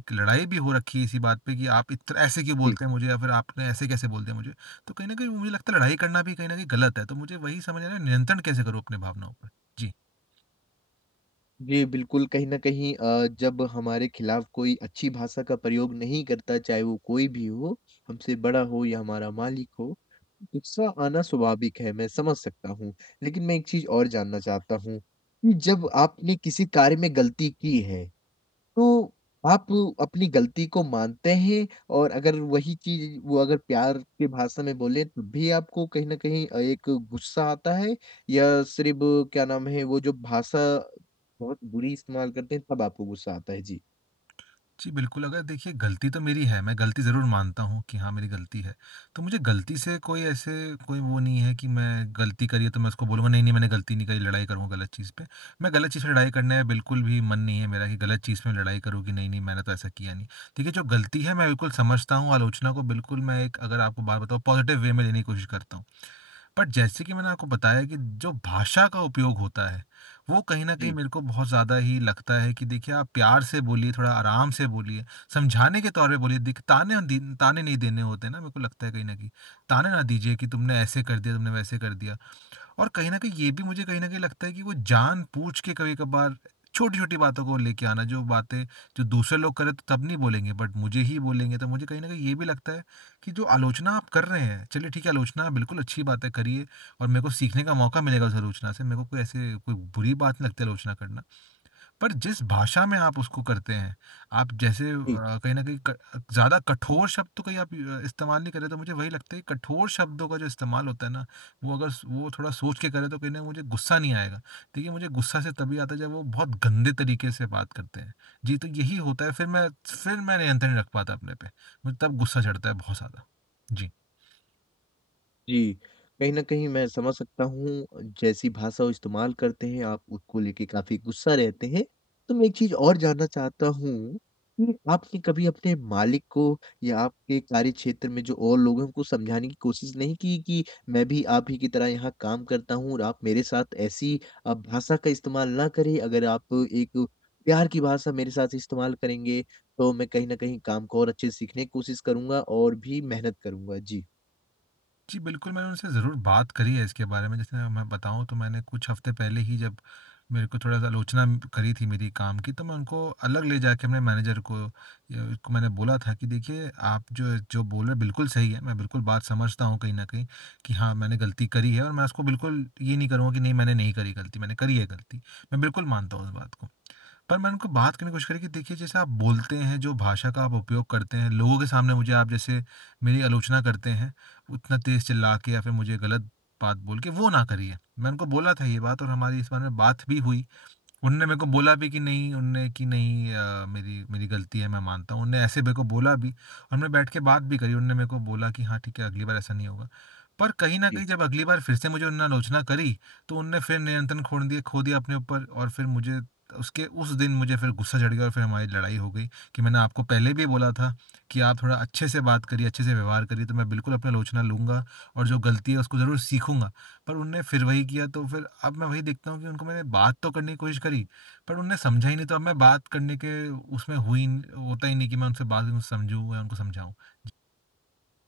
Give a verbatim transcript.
लड़ाई भी हो रखी है इसी बात पे कि आप इत ऐसे क्यों जी। बोलते हैं मुझे या फिर आपने ऐसे कैसे बोल दिया मुझे। तो कहीं न कहीं मुझे लगता है लड़ाई करना भी कहीं न कहीं गलत है। तो मुझे वही समझ नहीं आ रहा है नियंत्रण कैसे करूँ अपनी भावनाओं पे? जी। जी, बिल्कुल, कहीं न कहीं अ, जब हमारे खिलाफ कोई अच्छी भाषा का प्रयोग नहीं करता, चाहे वो कोई भी हो, हमसे बड़ा हो या हमारा मालिक हो, गुस्सा आना स्वाभाविक है, मैं समझ सकता हूँ। लेकिन मैं एक चीज़ और जानना चाहता हूँ कि जब आपने किसी कार्य में गलती की है, तो आप अपनी गलती को मानते हैं? और अगर वही चीज़ वो अगर प्यार की भाषा में बोले तब भी आपको कहीं न कहीं अ, एक गुस्सा आता है? या सिर्फ़ क्या नाम है वो जो भाषा बहुत बुरी इस्तेमाल करते हैं तब आपको गुस्सा आता है? जी। जी, बिल्कुल, अगर देखिए गलती तो मेरी है, मैं गलती ज़रूर मानता हूँ कि हाँ, मेरी गलती है। तो मुझे गलती से कोई ऐसे कोई वो नहीं है कि मैं गलती करी है तो मैं उसको बोलूँगा नहीं, नहीं मैंने गलती नहीं करी, लड़ाई करूँगा गलत चीज़ पे। मैं गलत चीज़ पे लड़ाई करने में बिल्कुल भी मन नहीं है मेरा कि गलत चीज़ पे लड़ाई करूँ कि नहीं, नहीं मैंने तो ऐसा किया नहीं। देखिए जो गलती है मैं बिल्कुल समझता हूँ, आलोचना को बिल्कुल मैं एक अगर आपको बात बताऊँ पॉज़िटिव वे में लेने की कोशिश करता हूँ। बट जैसे कि मैंने आपको बताया कि जो भाषा का उपयोग होता है, वो कहीं न कहीं जी, मेरे को बहुत ज़्यादा ही लगता है कि देखिए आप प्यार से बोलिए, थोड़ा आराम से बोलिए, समझाने के तौर पे बोलिए। देखिए ताने दी ताने नहीं देने होते ना मेरे को लगता है कहीं न कहीं। ताने ना दीजिए कि तुमने ऐसे कर दिया, तुमने वैसे कर दिया। और कहीं न कहीं ये भी मुझे कहीं न कहीं लगता है कि वो जानबूझ के कभी-कभार छोटी-छोटी बातों को लेके आना, जो बातें जो दूसरे लोग करें तो तब नहीं बोलेंगे बट मुझे ही बोलेंगे, तो मुझे कहीं न कहीं ये भी लगता है कि जो आलोचना आप कर रहे हैं, चलिए ठीक है आलोचना बिल्कुल अच्छी बात है, करिए और मेरे को सीखने का मौका मिलेगा उस आलोचना से। मेरे को कोई ऐसे कोई बुरी बात नहीं लगती आलोचना करना। पर जिस भाषा में आप उसको करते हैं, आप जैसे जी, अ, कहीं न कहीं क ज़्यादा कठोर शब्द तो कहीं आप अ, इस्तेमाल नहीं कर रहे, तो मुझे वही लगता है कि कठोर शब्दों का जो इस्तेमाल होता है ना, वो अगर स वो थोड़ा सोच के करें तो कहीं न मुझे गुस्सा नहीं आएगा। देखिए, मुझे गुस्सा से तभी आता है जब वो बहुत गंदे तरीके से बात करते हैं। जी, तो यही होता है फिर मैं फिर मैं नियंत्रण नहीं रख पाता अपने पे। मुझे तब गुस्सा चढ़ता है बहुत ज़्यादा। जी। जी। कहीं न कहीं मैं समझ सकता हूँ, जैसी भाषा वो इस्तेमाल करते हैं, आप उसको लेके काफ़ी गुस्सा रहते हैं। तो मैं एक चीज़ और जानना चाहता हूँ कि आपने कभी अपने मालिक को या आपके कार्यक्षेत्र में जो और लोग हैं, उनको समझाने की कोशिश नहीं की कि मैं भी आप ही की तरह यहाँ काम करता हूँ और आप मेरे साथ ऐसी अ, भाषा का इस्तेमाल ना करें। अगर आप एक प्यार की भाषा मेरे साथ इस्तेमाल करेंगे, तो मैं कहीं न कहीं काम को और अच्छे से सीखने की कोशिश करूँगा और भी मेहनत करूँगा। जी। जी, बिल्कुल, मैंने उनसे ज़रूर बात करी है इसके बारे में। जैसे मैं बताऊँ तो मैंने कुछ हफ़्ते पहले ही जब मेरे को थोड़ा-सा आलोचना करी थी मेरी काम की, तो मैं उनको अलग ले जाके अपने मैनेजर को य को मैंने बोला था कि देखिए, आप जो जो बोल रहे हैं बिल्कुल सही है। मैं बिल्कुल बात समझता हूँ कहीं न कहीं कि हाँ, मैंने गलती करी है और मैं उसको बिल्कुल ये नहीं करूँगा कि नहीं मैंने नहीं करी गलती, मैंने करी है गलती। मैं बिल्कुल मानता हूँ उस बात को। पर मैंने उनको बात करने की कोशिश करी कि देखिए जैसे आप बोलते हैं, जो भाषा का आप उपयोग करते हैं, लोगों के सामने मुझे आप जैसे मेरी आलोचना करते हैं, उतना तेज़ चिल्ला के या फिर मुझे गलत बात बोल के वो ना करिए। मैं उनको बोला था ये बात और हमारी इस बारे में बात भी हुई। उन्होंने मेरे को बोला भी कि नहीं उनने कि नहीं अ, मेरी मेरी गलती है, मैं मानता हूँ। उन्होंने ऐसे मेरे को बोला भी और हमने बैठ के बात भी करी। उन्होंने मेरे को बोला कि हाँ ठीक है, अगली बार ऐसा नहीं होगा। पर कहीं न कहीं जी, जब अगली बार फिर से मुझे उन्होंने आलोचना करी, तो उनने फिर नियंत्रण खोड़ दिया खो दिया अपने ऊपर और फिर मुझे उसके उस दिन मुझे फिर गुस्सा चढ़ गया और फिर हमारी लड़ाई हो गई कि मैंने आपको पहले भी बोला था कि आप थोड़ा अच्छे से बात करिए, अच्छे से व्यवहार करिए, तो मैं बिल्कुल अपनी आलोचना लूँगा और जो गलती है उसको ज़रूर सीखूँगा। पर उनने फिर वही किया, तो फिर अब मैं वही देखता हूँ कि उनको मैंने बात तो करने की कोशिश करी, पर उन्होंने समझा ही नहीं, तो अब मैं बात करने के उसमें हुई होता ही नहीं कि मैं उनसे बात समझूँ या उनको समझाऊँ।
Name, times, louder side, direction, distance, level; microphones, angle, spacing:
voice 1, 0.0-9.3 9.8-9.9 44.8-86.4 86.7-101.2 102.0-118.1 118.4-121.5 121.8-123.2 123.7-123.9 155.1-160.0 160.3-176.5 177.3-184.1 184.5-186.3 186.6-190.7 191.0-200.1 200.4-211.0 211.3-226.9 227.2-227.3, right 2 dB, 80° right, 7.9 m, -25 dB
voice 2, 11.6-17.8 18.1-19.9 20.5-25.0 25.4-28.1 28.8-29.1 29.4-40.9 41.4-43.8 70.8-70.9 105.1-105.2 125.5-125.7 126.2-131.9 132.3-134.2 134.6-147.1 147.5-149.4 149.8-154.0, left 1 dB, 25° left, 2.9 m, -25 dB
head